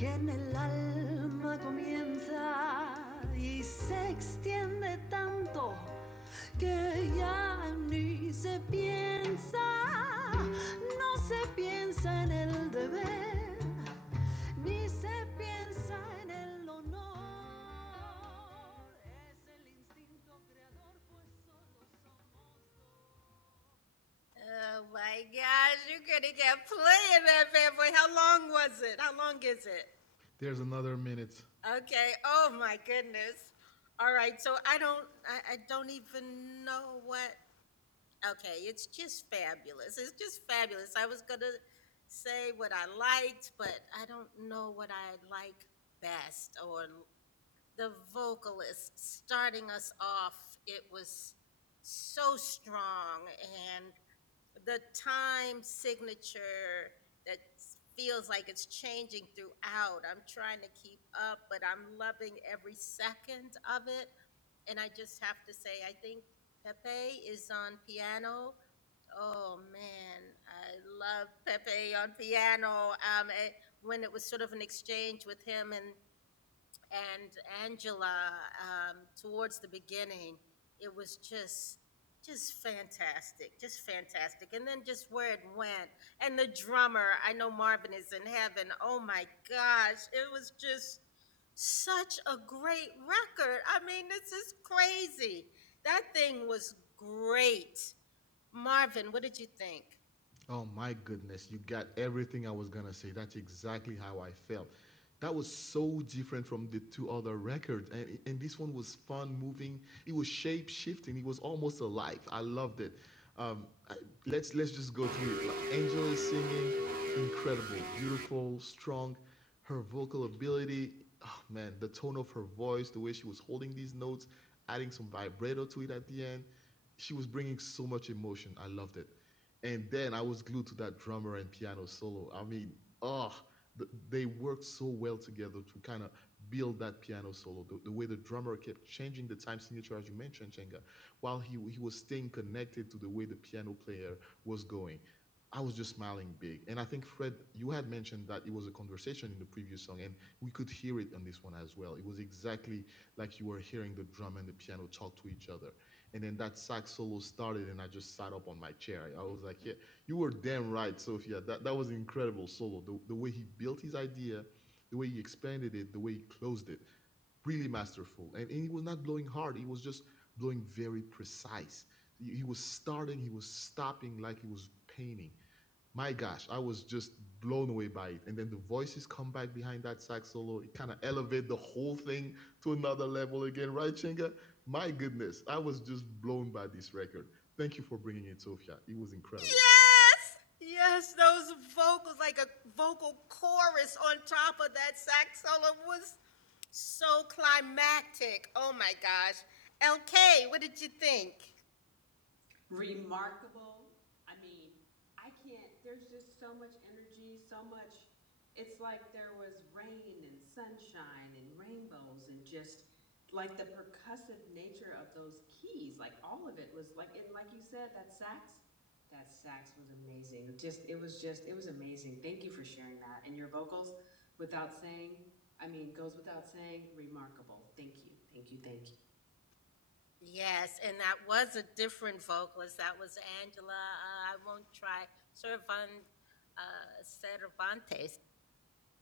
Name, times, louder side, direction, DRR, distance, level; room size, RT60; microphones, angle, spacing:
voice 1, 0.0-21.6 30.4-31.5 100.5-116.7 117.2-119.2 119.6-120.9 121.2-126.4 127.0-129.1 129.6-132.7 133.0-133.4 133.8-145.0 145.5-164.4 164.9-167.0 167.4-170.0 170.4-171.8 172.2-175.3 175.9-187.3 187.6-189.6, equal, ahead, 12 dB, 0.6 m, -40 dB
voice 2, 24.4-29.9 31.6-33.4 34.0-37.3 38.2-41.6 42.2-45.5 46.0-47.0 47.8-48.7 49.0-50.3 50.7-51.3 51.8-53.9 54.6-56.9 57.3-57.4 58.0-64.1 64.7-65.3 65.6-66.2 66.6-68.5 69.1-73.5 73.8-75.9 76.9-80.4 80.8-81.7 82.2-91.0 91.6-95.4 95.8-97.9 98.5-99.8 189.4-196.1 196.7-201.5 230.2-235.1 235.4-236.0 236.6-238.2, left 8 dB, 60° left, 20 dB, 0.5 m, -33 dB
sound 1, 115.0-118.3, left 1 dB, 40° right, 1.0 m, -37 dB
voice 3, 202.7-203.9 204.3-204.8 205.2-208.1 208.6-212.8 213.3-218.6 219.1-225.2 225.6-228.8, equal, 85° right, 2 dB, 3.7 m, -48 dB
20.0 x 12.0 x 4.1 m, 0.64 s
head